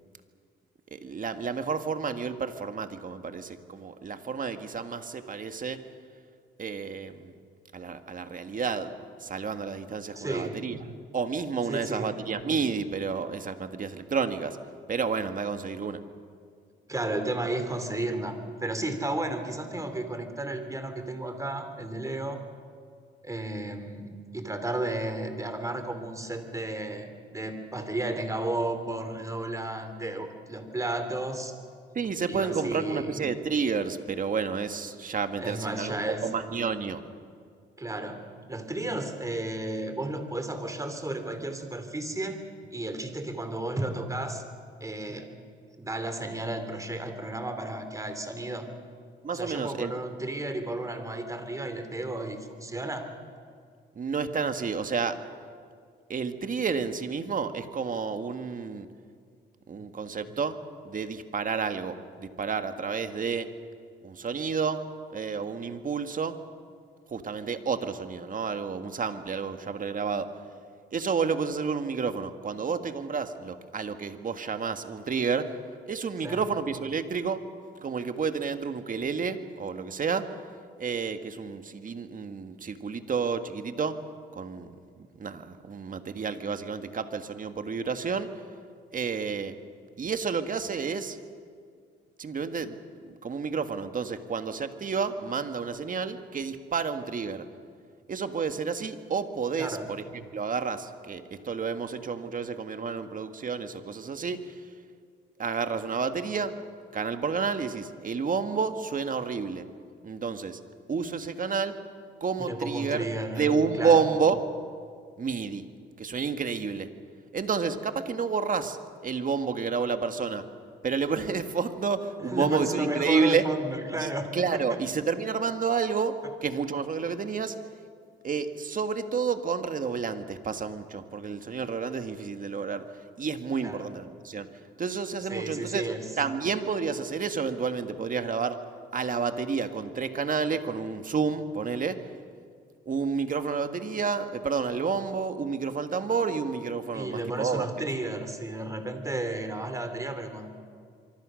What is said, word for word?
la, la mejor forma a nivel performático, me parece, como la forma de quizás más se parece eh, a, la, a la realidad, salvando las distancias con sí. la batería. O mismo una sí, de esas sí. baterías M I D I, pero esas baterías electrónicas. Pero bueno, anda a conseguir una. Claro, el tema ahí es conseguirla. Pero sí, está bueno. Quizás tengo que conectar el piano que tengo acá, el de Leo, eh, y tratar de, de armar como un set de, de batería que tenga bombo, redoblante, los platos. Sí, se pueden así comprar una especie de triggers, pero bueno, es ya meterse en algo un poco más ñoño. Claro. Los triggers eh, vos los podés apoyar sobre cualquier superficie y el chiste es que cuando vos lo tocas eh, da la señal al, al programa para que haga el sonido. Más o, sea, o menos. Yo puedo poner un trigger y poner una almohadita arriba y le pego y funciona. No es tan así, o sea, el trigger en sí mismo es como un, un concepto de disparar algo, disparar a través de un sonido eh, o un impulso. Justamente otro sonido, ¿no? Algo, un sample, algo ya pregrabado. Eso vos lo podés hacer con un micrófono. Cuando vos te comprás lo, a lo que vos llamás un trigger, es un micrófono piezoeléctrico, como el que puede tener dentro un ukelele o lo que sea, eh, que es un, cilin, un circulito chiquitito con nada, un material que básicamente capta el sonido por vibración. Eh, y eso lo que hace es simplemente como un micrófono, entonces cuando se activa manda una señal que dispara un trigger. Eso puede ser así, o podés, por ejemplo, agarras, que esto lo hemos hecho muchas veces con mi hermano en producciones o cosas así, agarras una batería, canal por canal, y decís, el bombo suena horrible, entonces uso ese canal como trigger, trigger de un claro. bombo M I D I, que suena increíble. Entonces, capaz que no borrás el bombo que grabó la persona, pero le pones de fondo un bombo que suena increíble. Fondo, claro. claro, y se termina armando algo que es mucho mejor que lo que tenías. Eh, sobre todo con redoblantes pasa mucho, porque el sonido del redoblante es difícil de lograr y es muy claro. importante en la producción. Entonces eso se hace sí, mucho. Entonces sí, sí, también podrías hacer eso eventualmente. Podrías grabar a la batería con tres canales, con un zoom, ponele. Un micrófono a la batería, eh, perdón, al bombo, un micrófono al tambor y un micrófono y más. Y le pones unos triggers y de repente grabás la batería pero con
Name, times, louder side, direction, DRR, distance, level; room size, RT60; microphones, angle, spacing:
voice 1, 0.9-5.8 6.6-7.3 7.7-8.9 9.2-10.9 11.1-14.6 14.9-16.0 31.9-37.0 49.2-49.9 53.9-55.2 56.1-58.9 59.7-60.6 60.8-63.5 64.0-64.8 65.1-66.4 67.1-70.3 70.9-75.6 75.9-77.4 77.8-80.3 80.8-84.0 84.3-84.7 85.2-88.3 88.9-89.5 90.0-91.2 92.2-92.8 93.1-97.5 98.1-104.6 105.4-106.6 106.9-109.7 110.0-110.6 110.9-111.8 112.2-113.1 113.4-114.4 115.2-115.6 116.0-116.9 117.3-118.8 119.0-120.4 120.8-123.4 124.0-127.6 128.2-132.9 133.2-134.5 134.8-135.9 136.2-138.6 138.9-142.0 142.8-147.7, right 5 dB, 45° right, 9 dB, 1.7 m, -30 dB
voice 2, 10.1-10.6 11.7-12.1 16.9-22.4 23.2-31.5 32.3-33.1 35.4-36.3 37.8-38.2 38.5-42.4 42.7-44.4 44.8-45.3 45.8-48.7 49.3-53.1 59.8-59.9 76.2-76.4 99.6-99.9 112.4-113.5 113.8-114.0 122.2-124.8 133.6-133.9 135.3-136.0 146.9-150.5, right 1 dB, 15° right, 7 dB, 3.3 m, -33 dB
25.5 x 24.0 x 6.4 m, 2.2 s
cardioid pair, 90°, 20 cm